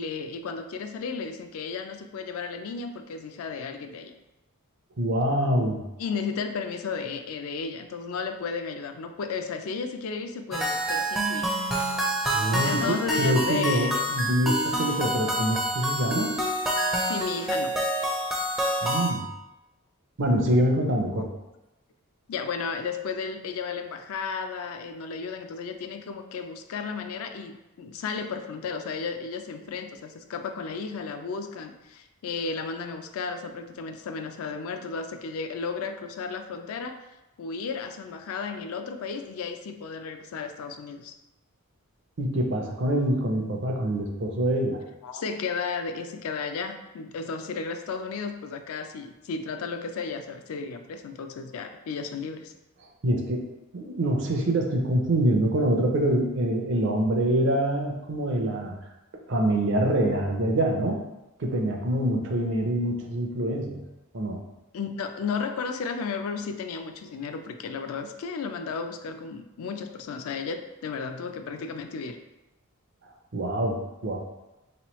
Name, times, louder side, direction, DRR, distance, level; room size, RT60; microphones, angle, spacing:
voice 1, 0.0-4.1 6.0-11.6 12.6-14.0 17.0-17.8 21.2-21.3 22.3-37.0 37.4-41.1 45.0-52.5 64.7-72.2, left 5 dB, 70° left, 7 dB, 0.3 m, -34 dB
voice 2, 5.0-5.8 12.3-16.4 18.8-19.3 20.2-21.3 42.2-44.8 53.0-58.7 59.3-61.0 61.4-63.9 64.1-64.4 73.3-74.2, right 1 dB, 55° right, 2 dB, 0.6 m, -25 dB
sound 1, 10.5-19.1, right 1 dB, ahead, 0.4 m, -27 dB
3.7 x 3.1 x 3.0 m, 0.98 s
head